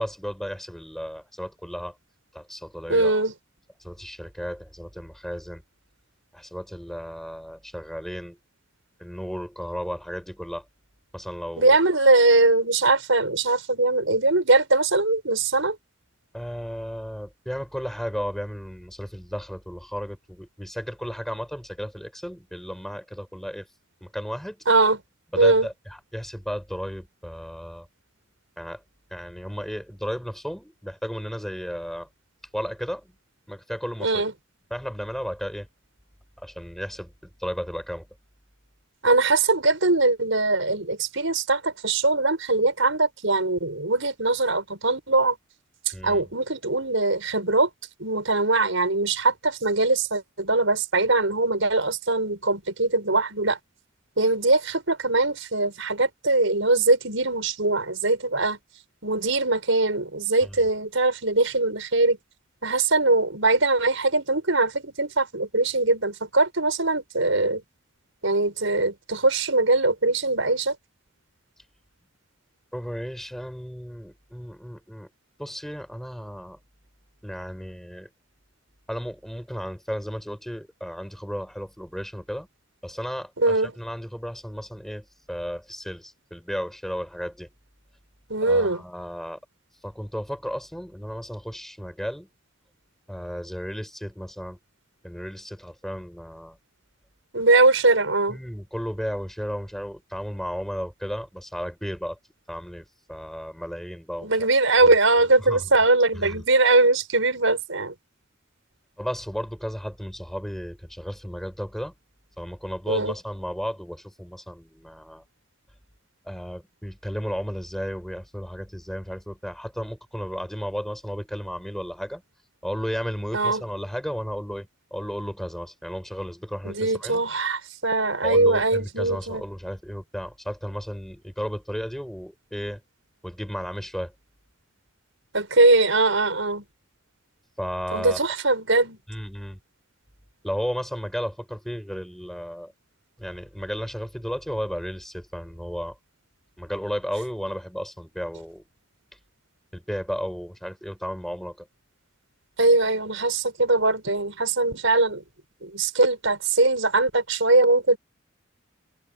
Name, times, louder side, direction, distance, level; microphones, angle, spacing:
voice 1, 0.0-1.9 2.3-3.2 3.8-5.6 6.3-8.4 9.0-10.6 11.1-11.8 16.3-23.7 24.0-24.6 25.3-27.9 28.6-28.8 29.1-32.1 32.5-33.2 33.5-34.3 34.7-35.7 36.4-38.1 45.9-46.3 60.4-60.7 72.7-75.1 75.4-76.6 77.2-78.1 78.9-82.5 82.8-87.5 88.4-89.4 89.8-92.3 93.1-94.6 95.0-96.6 98.3-102.2 102.5-104.5 104.8-104.9 105.4-105.6 106.1-106.4 109.0-111.9 112.4-115.2 116.2-122.2 122.6-127.2 128.2-132.8 133.2-134.1 137.6-138.2 139.1-139.6 140.4-142.7 143.2-146.0 146.6-148.6 149.7-151.7, equal, ahead, 6.8 m, -34 dB
voice 2, 2.9-3.3 11.6-15.8 24.7-25.0 25.3-25.7 34.0-34.3 39.0-45.4 45.9-47.7 48.0-53.6 54.2-58.6 59.0-62.2 62.6-67.6 68.2-70.7 83.4-83.7 88.3-88.8 97.3-98.4 104.2-107.9 112.9-113.1 123.3-123.6 126.6-129.4 135.3-136.6 137.9-139.0 152.6-155.2 155.6-158.0, right 2 dB, 70° right, 6.4 m, -21 dB
head